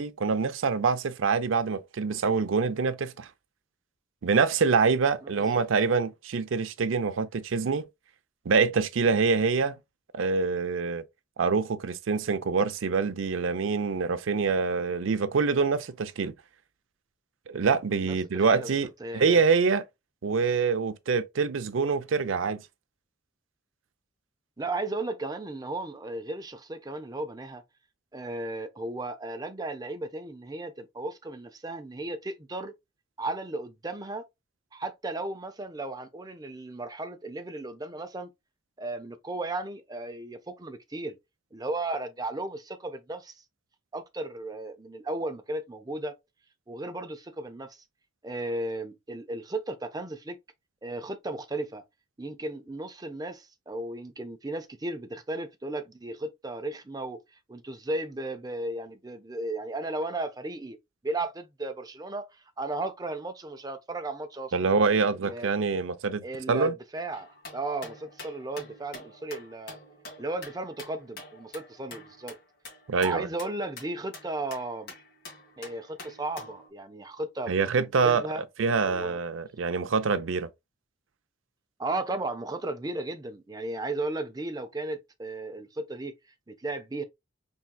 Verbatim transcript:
كنا بنخسر أربعة صفر عادي، بعد ما بتلبس اول جون الدنيا بتفتح. بنفس اللعيبه اللي هم تقريبا شيل تير شتيجن وحط تشيزني، باقي التشكيله هي هي آه، اروخو، كريستنسن، كوبارسي، بالدي، لامين، رافينيا، ليفا، كل دول نفس التشكيله. لا بي نفس التشكيلة دلوقتي بالظبط، هي هي هي هي وبتلبس جون وبترجع عادي. لا عايز اقول لك كمان ان هو غير الشخصيه كمان اللي هو بناها، آه، هو رجع اللعيبه تاني ان هي تبقى واثقه من نفسها ان هي تقدر على اللي قدامها. حتى لو مثلا لو هنقول ان المرحله الليفل اللي قدامنا مثلا آه، من القوه يعني آه، يفوقنا بكتير، اللي هو رجع لهم الثقه بالنفس اكتر آه، من الاول ما كانت موجوده. وغير برضو الثقه بالنفس، آه، ال- الخطه بتاعت هانز فليك آه، خطه مختلفه. يمكن نص الناس او يمكن في ناس كتير بتختلف تقول لك دي خطه رخمه و... وانتوا ازاي ب... ب... يعني ب... ب... يعني انا لو انا فريقي بيلعب ضد برشلونه انا هكره الماتش ومش هتفرج على الماتش ده اللي اصلا. هو ايه قصدك ال... يعني مسيرة التسلل؟ الدفاع اه مصيدة التسلل اللي هو الدفاع سوري ال- اللي هو الدفاع المتقدم ومصيدة التسلل بالظبط. عايز ايوه، اقول لك دي خطه آه، خطه صعبه، يعني خطه هي خطة بتنفذها او فيها يعني مخاطرة كبيرة. اه طبعا مخاطره كبيره جدا. يعني عايز اقول لك دي لو كانت آه، الخطه دي بيتلعب بيها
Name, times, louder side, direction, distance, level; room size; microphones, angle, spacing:
voice 1, 0.0-3.3 4.2-7.8 8.5-9.8 10.1-11.0 11.4-16.3 17.5-18.9 19.1-19.8 20.2-22.6 64.5-66.7 72.9-73.3 77.5-78.2 78.6-80.5, right 5 dB, 85° right, 0.5 m, -25 dB
voice 2, 5.2-5.6 18.0-19.4 24.6-27.6 28.1-32.7 33.2-34.3 34.7-38.3 38.8-41.2 41.5-43.4 43.9-46.1 46.7-47.8 48.2-50.4 50.8-51.8 52.2-57.2 57.5-60.8 61.0-64.5 65.2-65.5 66.2-67.3 67.5-69.8 70.2-72.3 73.0-74.9 75.6-78.4 78.8-79.2 81.8-86.1 86.5-87.0, right 2 dB, 20° right, 0.5 m, -35 dB
sound 1, 67.1-76.7, left 2 dB, 55° left, 1.9 m, -47 dB
4.4 x 3.6 x 2.2 m
head